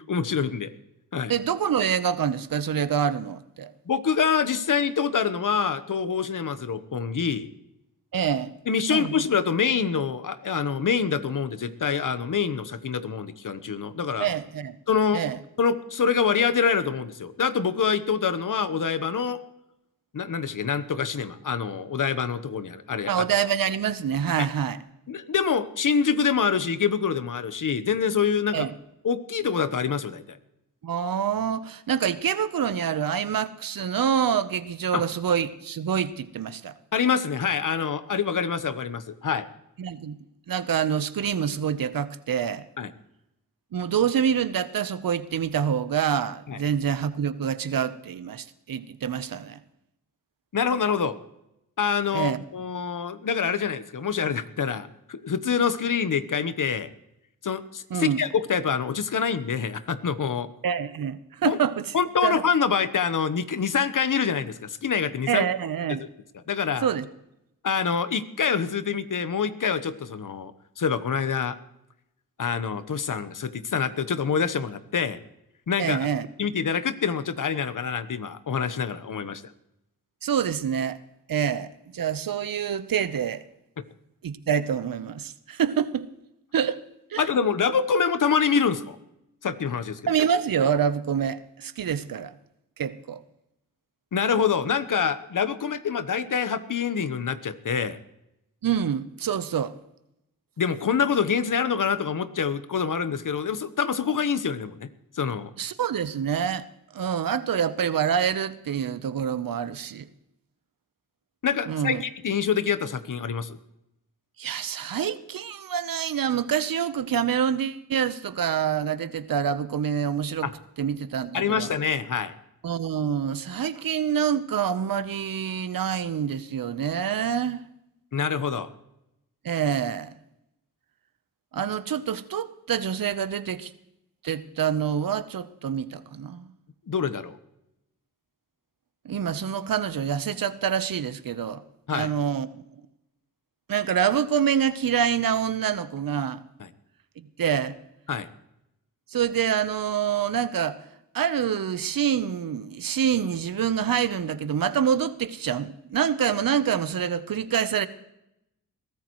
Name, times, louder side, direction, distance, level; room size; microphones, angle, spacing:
voice 1, 0.1-0.7 1.1-1.3 3.9-7.5 8.7-14.3 14.9-15.2 15.6-19.4 20.1-23.1 25.1-28.7 29.0-30.4 34.9-35.0 36.9-39.5 42.8-42.9 46.5-46.6 50.5-51.1 51.8-56.9 57.4-60.5 61.4-61.6 61.9-65.5 65.9-66.0 66.5-66.9 67.6-70.5 70.8-71.5 72.4-75.2 75.7-76.1 76.4-79.4 87.2-89.0 89.4-90.0 94.1-98.0 100.6-104.9 105.1-105.5 111.4-113.6 120.4-120.5 121.3-122.3 128.1-128.7 136.9-137.4 141.9-142.1 148.1-148.3, left 6 dB, 55° left, 1.2 m, -26 dB
voice 2, 1.3-3.7 8.1-8.5 8.9-9.2 14.2-14.7 15.1-15.4 23.1-24.8 28.5-28.7 30.8-36.7 39.8-40.2 40.5-42.6 43.7-49.6 52.1-52.4 57.9-58.2 60.6-61.8 62.2-62.4 65.3-66.0 66.8-67.0 75.8-76.3 80.2-81.0 81.3-83.4 84.2-86.1 86.5-86.8 87.1-87.2 90.1-92.3 92.8-93.2 98.6-99.7 105.6-106.6 106.9-110.0 111.7-112.0 114.4-120.5 120.8-121.7 122.6-127.6 129.4-130.1 131.5-133.7 134.2-136.5 139.0-141.6 141.9-142.6 143.7-146.4 147.4-147.7 149.1-150.8 151.1-157.9, right 8 dB, 60° right, 1.0 m, -26 dB
22.0 x 13.5 x 3.2 m
supercardioid pair, 45°, 38 cm